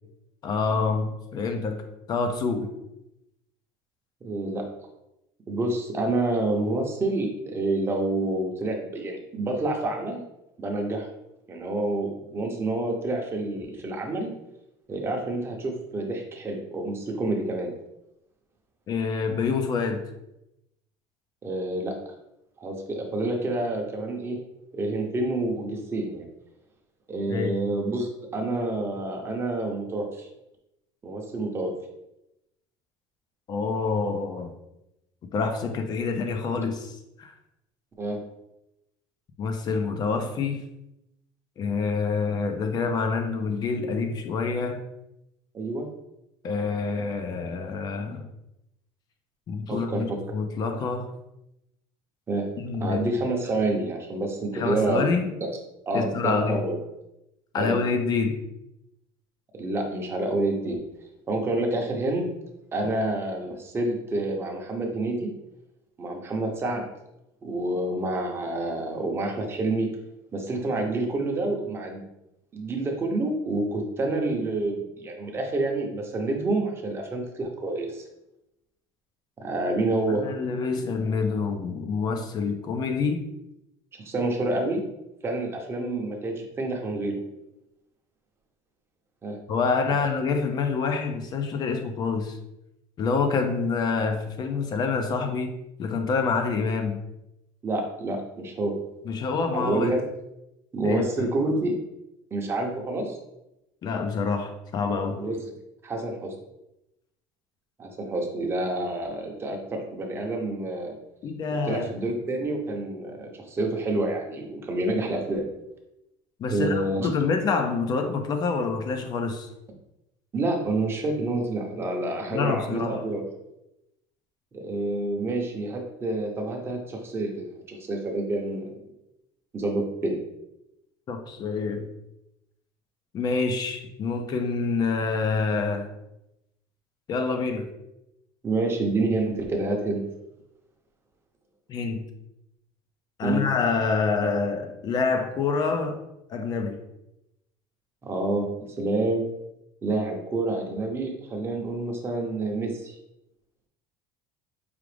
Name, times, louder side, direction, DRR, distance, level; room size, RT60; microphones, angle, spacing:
voice 1, 0.4-2.7 18.9-20.0 27.3-27.5 33.5-34.5 35.3-37.3 39.4-40.6 41.6-44.8 46.4-48.3 49.5-51.1 52.6-53.1 54.5-55.3 55.9-56.6 57.5-58.4 80.1-83.2 89.5-92.4 93.0-95.5 95.8-97.0 99.1-99.9 100.8-101.3 103.8-105.2 111.2-111.8 116.4-119.5 122.3-123.0 131.1-131.8 133.1-135.9 137.1-137.7 141.7-142.0 143.2-146.0 146.3-146.8, left 4 dB, 40° left, 5 dB, 0.5 m, -27 dB
voice 2, 4.2-4.6 5.5-10.2 10.6-11.1 11.5-14.3 14.9-17.7 21.4-21.9 22.6-24.4 24.7-26.3 27.1-30.3 31.0-31.7 38.0-38.2 45.5-45.9 49.7-50.2 52.3-52.5 52.8-55.2 55.9-56.8 57.6-57.8 59.5-60.8 61.3-62.3 62.7-65.3 66.0-66.8 67.4-69.9 70.3-72.1 72.5-78.0 79.4-80.2 84.0-84.8 85.2-87.2 89.2-89.4 97.6-98.8 99.5-100.0 100.7-101.8 102.3-103.2 105.1-105.4 105.8-106.3 107.8-111.0 111.7-115.4 116.5-117.1 120.3-123.2 124.5-128.7 129.5-130.2 138.4-140.0 143.2-143.4 148.0-148.5 148.8-149.2 149.8-153.0, right 2 dB, 20° right, 2 dB, 0.8 m, -28 dB
4.8 x 2.5 x 3.3 m, 0.87 s
cardioid pair, 130°, 11 cm